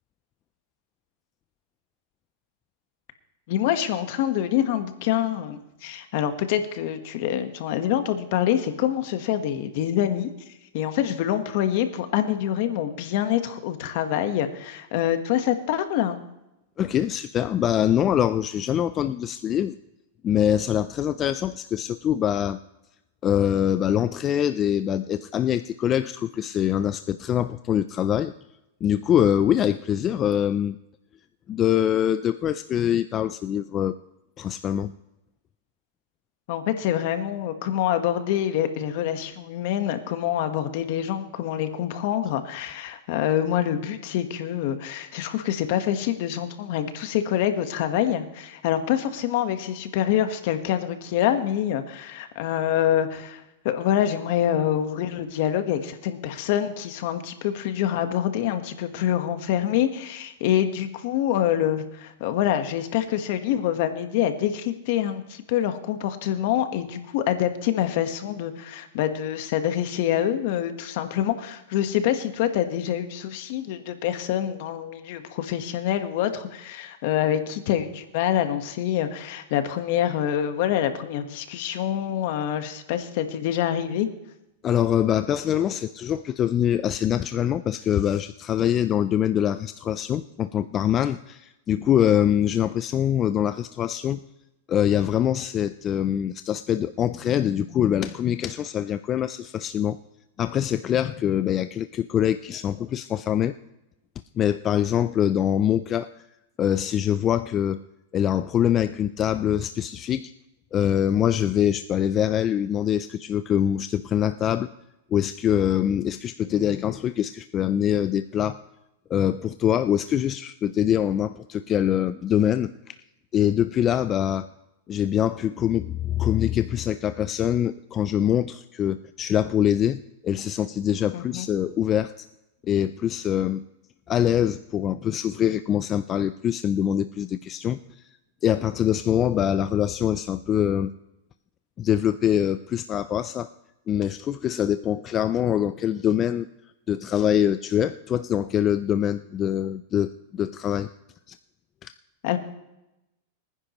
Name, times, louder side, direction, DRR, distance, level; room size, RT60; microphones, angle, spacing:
voice 1, 3.5-10.3 10.7-16.2 36.5-84.1 131.1-131.5 152.2-152.4, left 11 dB, 60° left, 8 dB, 1.3 m, -26 dB
voice 2, 16.8-19.8 20.2-22.6 23.2-28.3 28.8-30.8 31.5-34.0 34.4-34.9 84.6-94.2 94.7-100.0 100.4-103.5 104.4-106.1 106.6-107.8 108.1-110.3 110.7-114.7 115.1-118.6 119.1-123.0 123.3-124.5 124.9-132.2 132.6-133.7 134.1-138.0 138.4-140.9 141.8-143.5 143.9-146.5 146.9-150.9 151.3-151.4 151.8-151.9, left 10 dB, 30° left, 12 dB, 0.3 m, -24 dB
24.0 x 9.9 x 3.0 m, 0.91 s
supercardioid pair, 140°, 0 cm